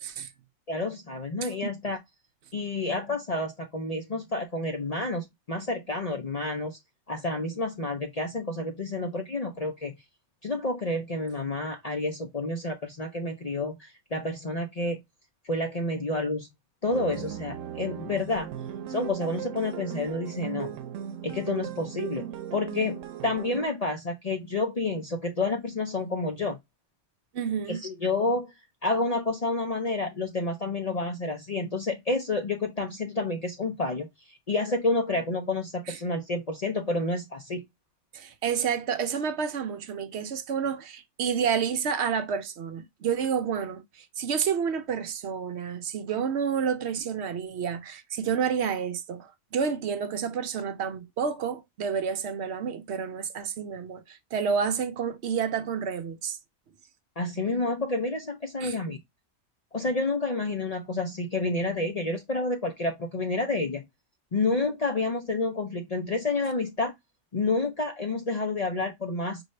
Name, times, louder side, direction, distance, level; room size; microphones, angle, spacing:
voice 1, 0.7-2.0 2.5-6.8 7.1-10.0 10.4-15.0 15.5-16.5 16.8-18.5 18.9-20.7 21.2-22.3 22.5-26.6 27.7-28.5 28.8-34.1 34.5-37.6 57.2-59.0 59.7-63.9 64.3-66.9 67.3-69.4, left 2 dB, 40° left, 0.6 m, -29 dB
sound 1, 16.9-23.7, right 10 dB, 85° right, 1.0 m, -37 dB
voice 2, 27.3-27.8 35.9-36.0 38.1-56.4 58.6-58.8, right 7 dB, 65° right, 0.8 m, -29 dB
5.3 x 2.6 x 3.1 m
omnidirectional pair, 1.3 m